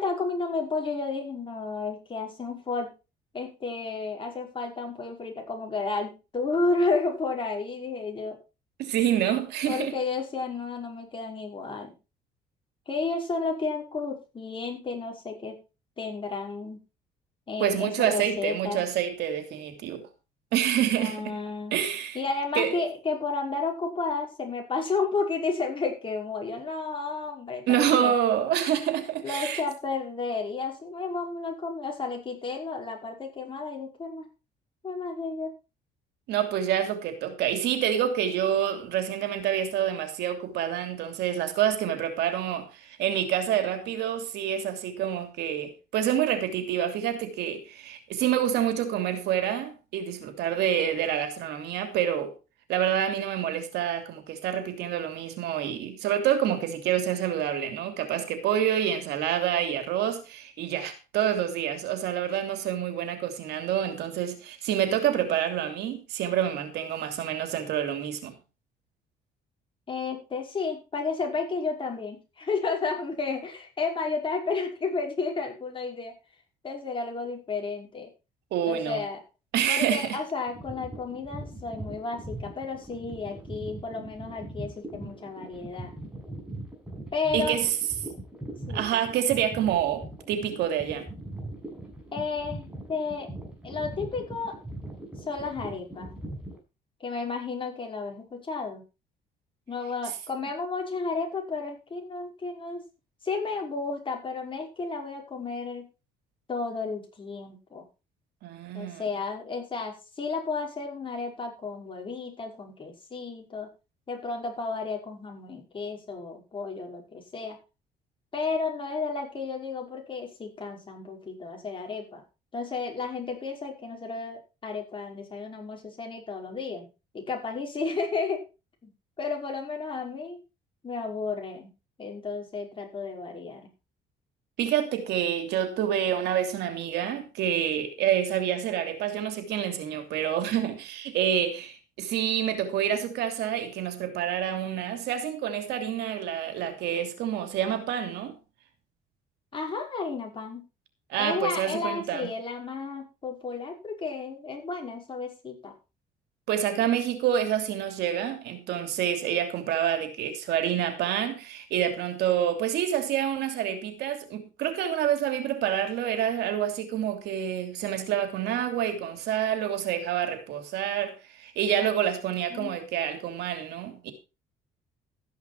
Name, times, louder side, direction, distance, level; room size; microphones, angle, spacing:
voice 1, 0.0-2.9 3.3-8.4 9.6-11.9 12.9-15.6 16.0-16.8 17.5-18.8 21.0-21.7 22.1-28.2 29.2-34.3 34.8-35.5 69.9-76.2 76.6-78.1 78.6-79.2 79.7-85.9 87.1-87.6 88.7-89.0 92.1-93.3 93.6-94.6 95.3-96.2 97.0-98.8 99.7-102.8 103.2-105.9 106.5-107.9 108.7-113.7 114.1-117.6 118.3-122.2 122.5-126.9 127.1-128.4 128.8-128.9 129.2-130.4 130.8-131.7 132.0-133.7 149.5-150.6 151.2-155.7 171.8-172.1 172.5-172.7, left 4 dB, 30° left, 5.8 m, -32 dB
voice 2, 8.8-9.9 17.6-20.1 20.5-21.3 21.7-22.2 22.5-22.8 27.7-29.6 36.3-52.3 52.7-68.4 78.5-79.0 79.5-80.2 87.3-87.8 88.7-91.1 108.4-109.0 134.6-148.4 151.1-152.3 156.5-174.1, right 10 dB, 80° right, 3.0 m, -27 dB
sound 1, 80.5-96.6, right 1 dB, 5° right, 6.8 m, -40 dB
13.5 x 10.5 x 4.4 m
cardioid pair, 110°, 17 cm